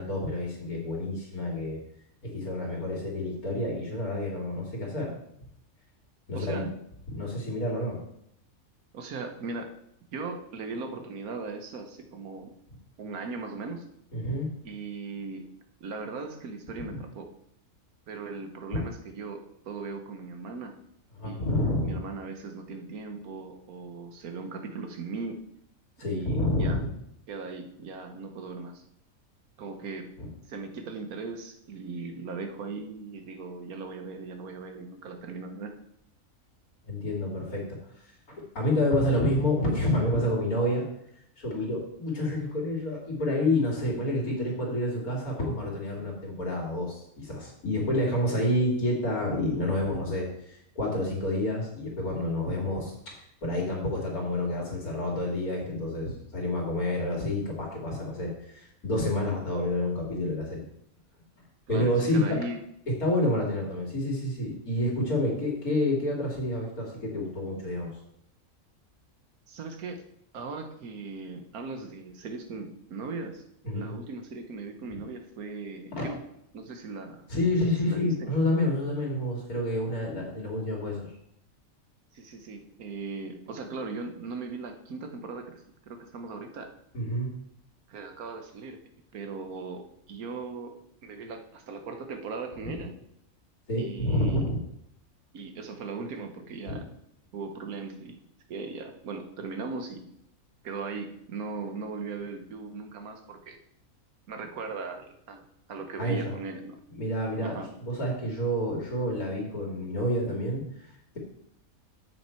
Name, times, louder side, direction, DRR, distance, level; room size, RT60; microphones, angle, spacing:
voice 1, 0.0-1.8 2.2-5.1 6.3-6.7 7.1-8.0 14.1-14.5 18.7-18.8 21.1-22.0 26.0-26.9 30.2-30.3 36.9-40.8 41.4-60.6 61.7-62.4 63.0-67.9 73.6-73.9 75.9-76.1 77.3-81.1 86.9-87.3 92.6-92.7 93.7-94.6 96.6-96.8 106.0-106.3 106.9-110.9, left 1 dB, 85° left, -1 dB, 2.7 m, -29 dB
voice 2, 6.3-6.7 8.9-9.7 10.1-12.5 13.0-13.8 14.6-15.5 15.8-17.3 18.1-20.7 21.2-25.4 26.0-26.8 27.3-28.8 29.6-30.1 30.5-35.7 61.7-62.6 69.5-70.0 70.3-73.4 73.7-76.2 76.5-77.2 77.8-78.3 82.1-85.6 85.9-86.7 87.9-88.8 89.1-90.7 91.0-92.9 93.8-94.5 95.3-96.9 97.3-98.2 98.5-100.1 100.6-103.6 104.3-105.4 105.7-106.8 107.4-107.7, right 4 dB, 80° right, 6 dB, 1.5 m, -38 dB
7.7 x 6.3 x 4.4 m, 0.74 s
omnidirectional pair, 1.5 m